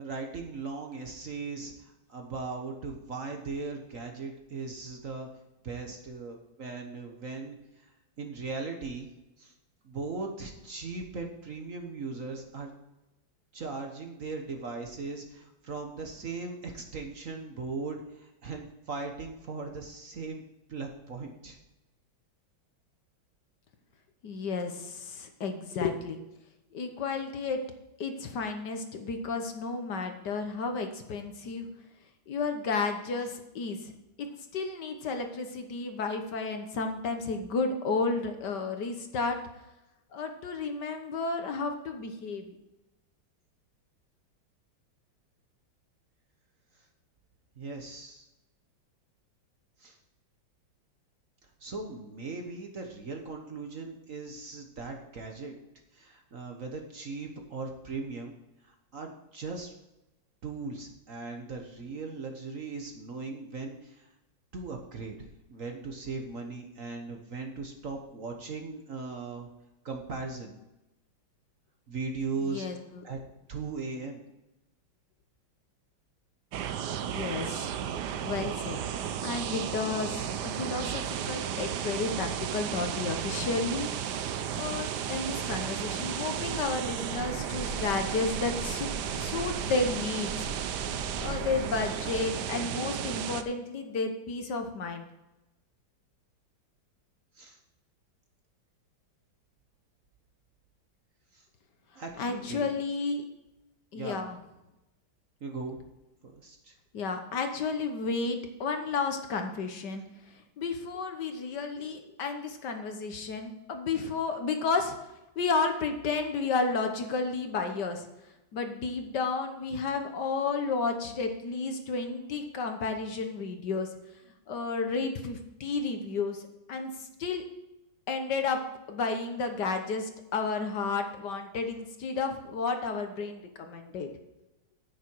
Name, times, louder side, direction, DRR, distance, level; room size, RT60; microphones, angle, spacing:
voice 1, 0.0-5.3 5.6-7.9 8.2-9.1 9.4-9.5 9.8-12.7 13.5-20.4 20.7-21.6 46.8-46.9 47.6-48.3 49.8-50.0 51.6-55.5 55.9-58.3 58.6-59.7 60.4-64.1 64.5-69.5 69.8-70.6 71.9-72.7 73.0-73.2 73.5-74.2 97.3-97.6 101.3-101.4 101.9-102.7 103.9-104.2 105.4-105.8 106.2-106.7, right 4 dB, 45° right, 3 dB, 1.4 m, -38 dB
voice 2, 24.2-26.2 26.7-27.6 28.0-31.7 32.3-33.9 34.2-34.3 34.5-39.4 40.1-42.5 72.4-73.0 77.0-77.7 78.2-78.8 79.2-83.9 84.5-88.9 89.1-90.5 91.2-95.1 102.2-103.2 103.9-104.4 106.9-110.0 110.6-115.0 115.4-118.1 118.5-123.9 124.5-126.4 126.7-127.4 128.1-128.6 128.9-134.1, left 4 dB, 60° left, 6 dB, 1.6 m, -32 dB
sound 1, 76.5-93.4, right 9 dB, 65° right, 1.2 m, -34 dB
sound 2, 83.7-92.3, right 1 dB, 5° left, 3.2 m, -44 dB
9.7 x 9.1 x 4.6 m, 0.95 s
omnidirectional pair, 2.2 m